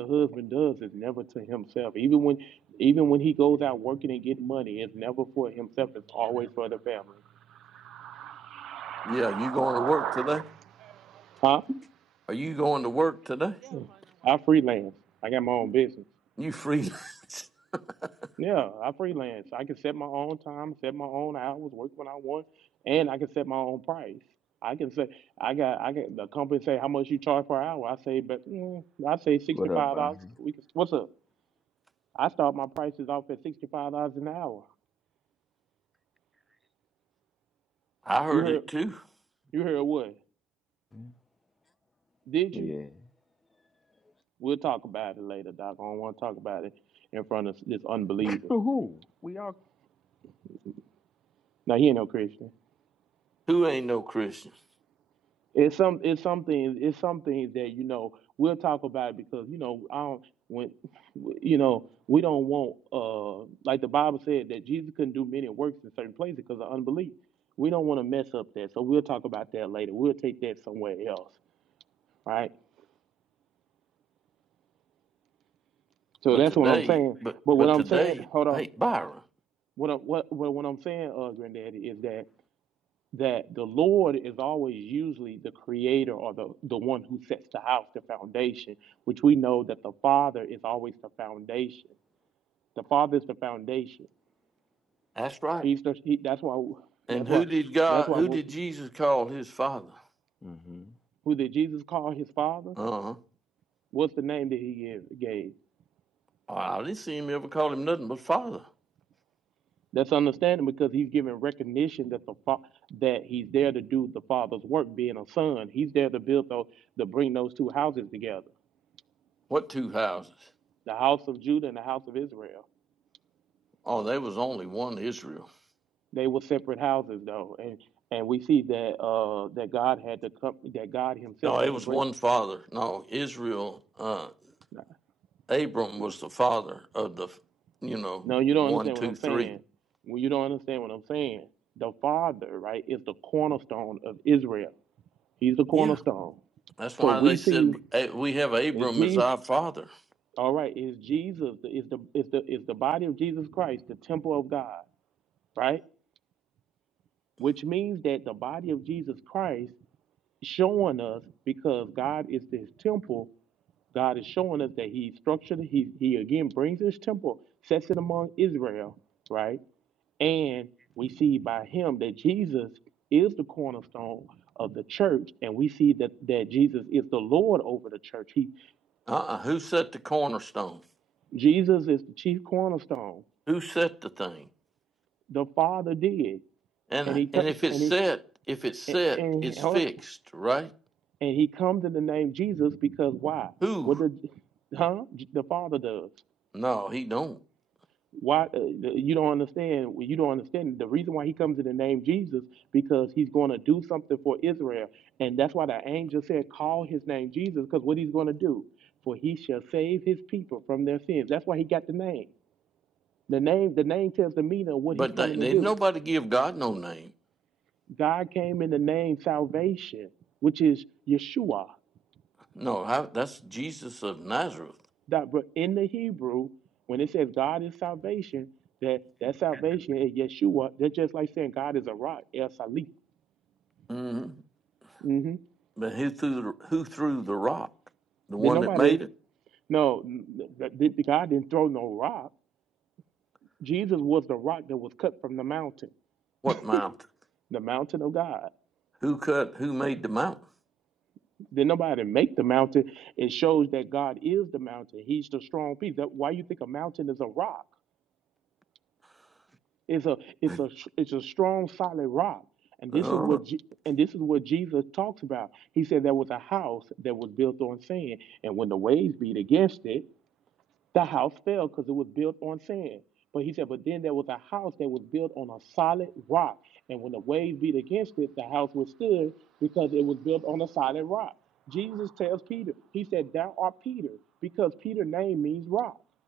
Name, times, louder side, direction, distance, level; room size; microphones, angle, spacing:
voice 1, 0.0-7.1 7.7-10.4 10.8-11.6 13.7-13.9 14.2-14.9 15.2-15.9 18.4-22.4 22.8-24.2 24.6-25.1 25.4-30.1 30.4-31.1 32.2-34.6 38.3-38.6 39.5-40.1 42.3-42.7 44.4-46.7 47.1-48.4 50.5-50.6 51.7-52.5 55.5-58.1 58.4-60.2 60.5-60.7 61.2-61.8 62.1-67.1 67.6-71.2 72.3-72.5 76.2-77.1 77.5-78.6 79.8-82.2 83.1-87.8 88.1-88.7 89.1-90.9 91.2-91.8 92.8-94.0 95.6-96.8 97.1-97.4 97.9-98.4 101.3-102.8 103.9-105.5 109.9-112.2 112.5-112.6 112.9-116.6 117.0-118.4 120.9-122.6 126.1-127.8 128.1-132.0 134.7-134.8 138.2-139.6 140.1-141.5 141.8-144.7 145.4-146.3 147.0-147.7 148.7-149.2 150.4-154.8 155.6-155.8 157.4-159.7 160.4-161.2 161.5-163.3 163.9-167.4 167.7-168.9 169.3-169.6 170.2-170.7 171.0-172.7 173.1-174.3 174.6-178.5 181.3-183.2 185.3-186.4 187.1-187.4 187.7-187.9 188.9-189.8 191.2-193.5 193.9-194.1 194.7-196.1 198.2-202.4 202.7-204.9 205.2-208.6 209.1-212.3 213.3-215.7 218.0-220.1 220.4-221.7 225.1-226.5 226.9-228.5 228.8-232.9 235.0-235.4 238.4-239.0 239.7-242.3 243.6-245.7 246.5-246.8 247.5-248.5 251.5-257.6 259.9-262.4 262.8-263.6 263.9-265.5 265.8-270.0 270.9-273.0 273.3-276.5 276.9-279.3 279.6-281.3 281.7-285.9, right 10 dB, 70° right, 0.7 m, -28 dB
voice 2, 9.0-10.4 12.3-13.6 15.6-15.7 16.4-17.5 17.7-18.1 38.1-39.0 53.5-54.5 76.3-77.0 77.2-77.3 77.6-78.2 78.5-79.2 95.2-95.7 97.1-100.0 102.8-103.2 106.5-108.7 119.5-120.3 123.8-125.5 131.4-134.3 135.5-137.4 137.8-138.3 138.6-139.5 145.7-146.0 146.8-150.0 179.1-180.8 183.5-184.5 186.9-188.2 188.5-190.7 193.6-193.9 196.5-197.4 214.9-217.1 222.5-224.7 233.9-234.3 235.8-237.7 238.3-239.1 246.4-246.9 249.0-250.4 260.5-260.6 262.9-263.4, right 2 dB, 15° right, 1.0 m, -29 dB
voice 3, 29.5-30.3 40.9-41.1 42.5-43.1 48.2-49.5 100.4-101.0, left 3 dB, 20° left, 0.7 m, -33 dB
14.5 x 13.0 x 7.6 m
cardioid pair, 110°, 0 cm